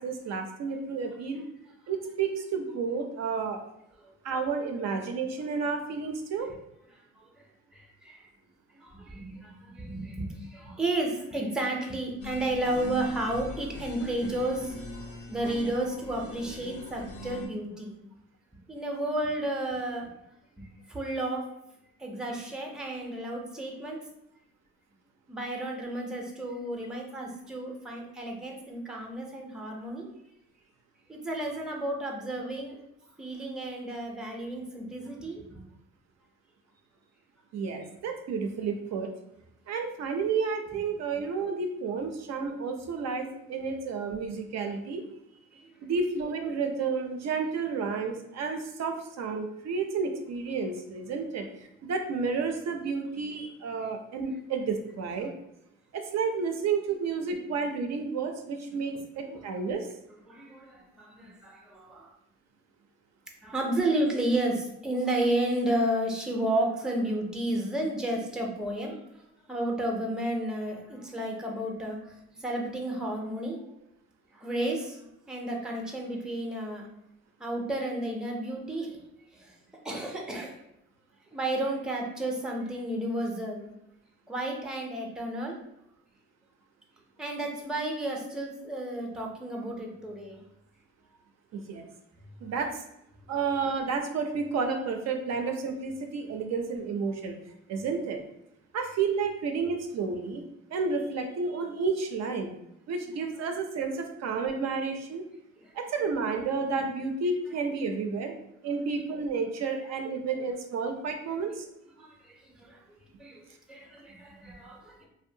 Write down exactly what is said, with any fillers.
this lasting appro- appeal, it speaks to both uh, our imagination and our feelings too. Yes, exactly. And I love uh, how it encourages the readers to appreciate subtle beauty. In a world uh, full of exhaustion and loud statements, Byron reminds us to reminds us to find elegance in calmness and harmony. It's a lesson about observing, feeling, and uh, valuing simplicity. Yes, that's beautifully put. And finally, I think uh, you know the poem's charm also lies in its uh, musicality. The flowing rhythm, gentle rhymes, and soft sound creates an experience, isn't it? That mirrors the beauty uh, and it describes. It's like listening to music while reading words, which makes it timeless. Absolutely, yes. In the end, uh, She Walks in Beauty isn't just a poem about a woman, uh, it's like about uh, celebrating harmony, grace, and the connection between uh, outer and the inner beauty. Byron captures something universal, quiet and eternal, and that's why we are still uh, talking about it today. Yes, that's uh, that's what we call a perfect blend of simplicity, elegance, and emotion, isn't it? I feel like reading it slowly and reflecting on each line, which gives us a sense of calm admiration. It's a reminder that beauty can be everywhere, in people, nature, and even in small, quiet moments.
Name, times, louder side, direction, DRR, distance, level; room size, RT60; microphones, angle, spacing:
voice 1, 0.0-1.4 1.9-3.6 4.2-6.5 37.5-39.1 39.7-45.0 45.8-55.3 55.9-59.9 91.5-91.8 92.4-92.8 93.3-97.4 97.7-98.2 98.7-100.4 100.7-102.5 102.9-105.2 105.7-108.3 108.6-111.7, right 5 dB, 60° right, 4 dB, 0.4 m, -31 dB
voice 2, 7.7-8.3 8.7-14.7 15.3-18.0 18.7-20.1 20.6-21.5 22.0-24.0 25.3-30.1 31.1-32.8 33.2-35.6 58.7-59.0 59.3-59.4 60.3-62.1 63.4-69.2 69.5-73.7 74.3-76.8 77.4-79.0 79.3-79.6 79.8-80.5 81.3-83.6 84.3-85.6 87.2-90.4 105.6-105.7 112.0-112.8 113.2-113.4 113.7-115.1, right 1 dB, ahead, 0 dB, 0.5 m, -32 dB
sound 1, 12.2-17.5, left 3 dB, 75° left, 0.6 m, -41 dB
2.6 x 2.1 x 2.6 m, 0.82 s
cardioid pair, 90°, 30 cm